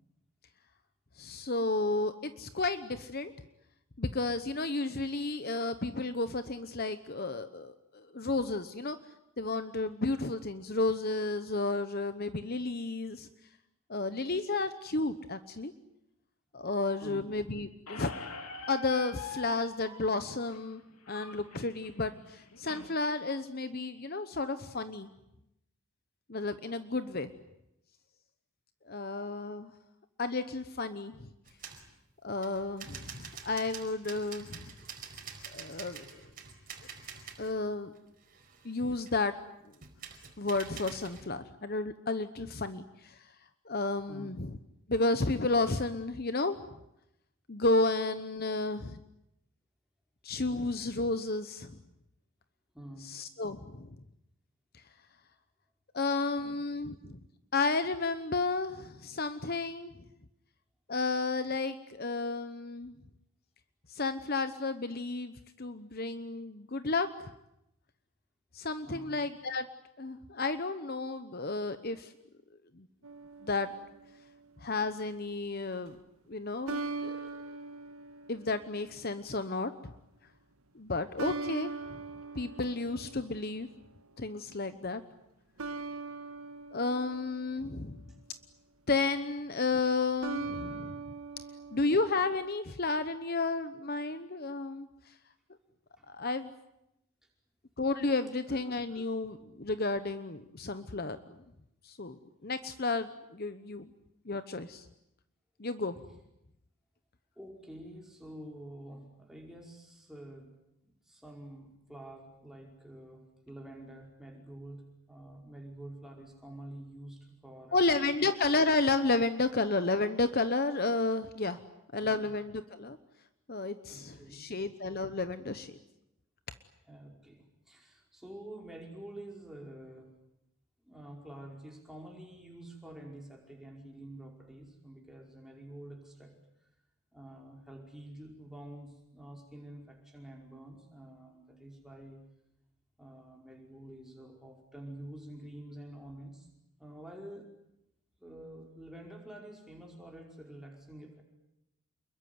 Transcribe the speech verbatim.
So it's quite different because you know usually uh, people go for things like uh, roses. You know they want uh, beautiful things, roses or uh, maybe lilies. Uh, lilies are cute actually, or uh, Mm. maybe f- other flowers that blossom and look pretty. But sunflower is maybe you know sort of funny, matlab, in a good way, uh, a little funny. Uh, I would uh, uh, uh, use that word for sunflower, a, lit- a little funny, Mm. um, because people often, you know, go and uh, choose roses. Mm. So, um, I remember something uh, like um, sunflowers were believed to bring good luck, something like Mm. that. Uh, I don't know uh, if that has any, uh, you know, uh, if that makes sense or not. But okay, people used to believe things like that. Um, then, um, do you have any flower in your mind? Um, I've told you everything I knew regarding sunflower. So next flower, you you your choice. You go. Okay, so I guess uh, some flower like uh, lavender, marigold. Uh, marigold flower is commonly used for Oh, uh, lavender color. I love lavender color. Lavender color. Uh, yeah, I love lavender color. Uh, it's okay. shades. I love lavender shades. Okay, so marigold is uh, uh, flower which is commonly used for antiseptic and healing properties because marigold extract uh, help heal wounds, uh, skin infection, and burns. Uh, that is why uh, marigold is uh, often used in creams and ornaments. Uh, while uh, lavender flower is famous for its relaxing effect.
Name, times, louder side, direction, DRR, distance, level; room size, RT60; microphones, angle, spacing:
voice 1, 1.2-3.3 4.0-9.0 9.4-13.3 13.9-15.7 16.5-18.1 18.7-20.8 21.1-25.1 26.3-27.3 28.9-29.7 30.2-31.3 32.2-34.7 35.5-36.0 37.4-37.9 38.6-39.3 40.4-43.3 43.7-44.5 44.9-46.6 47.5-49.0 50.2-51.8 53.0-54.0 54.7-54.8 55.9-57.2 57.5-60.0 60.9-62.9 63.9-67.3 68.5-69.7 70.0-72.1 72.7-72.9 73.4-73.7 74.6-76.0 76.3-77.1 78.3-79.7 80.7-81.7 82.3-83.7 84.2-85.0 86.7-88.0 88.9-91.0 91.7-95.1 96.1-96.5 97.8-101.2 101.8-102.2 102.4-103.9 104.3-104.9 105.6-106.0 117.7-121.6 121.9-123.0 123.5-125.7, left 3 dB, 45° left, 11 dB, 1.0 m, -32 dB
voice 2, 17.0-17.4 44.1-44.3 52.7-53.2 56.3-56.6 68.8-69.2 96.0-96.1 98.5-99.1 107.3-110.6 110.8-117.9 118.2-118.4 122.0-122.3 123.9-124.5 126.9-130.1 130.9-136.4 137.1-142.2 143.0-146.5 146.8-147.5 148.2-151.2, right 1 dB, ahead, 0 dB, 5.2 m, -48 dB
Squeak, 17.9-22.9, left 3 dB, 85° left, 3.3 m, -45 dB
sound 1, 31.4-31.9 32.4-37.6 38.0-39.3 39.7-41.3, right 6 dB, 40° right, 4.8 m, -47 dB
sound 2, 73.0-74.4 76.7-79.1 81.2-83.8 85.6-88.1 90.2-92.5, right 3 dB, 75° right, 1.8 m, -41 dB
28.5 x 22.0 x 9.5 m, 0.86 s
head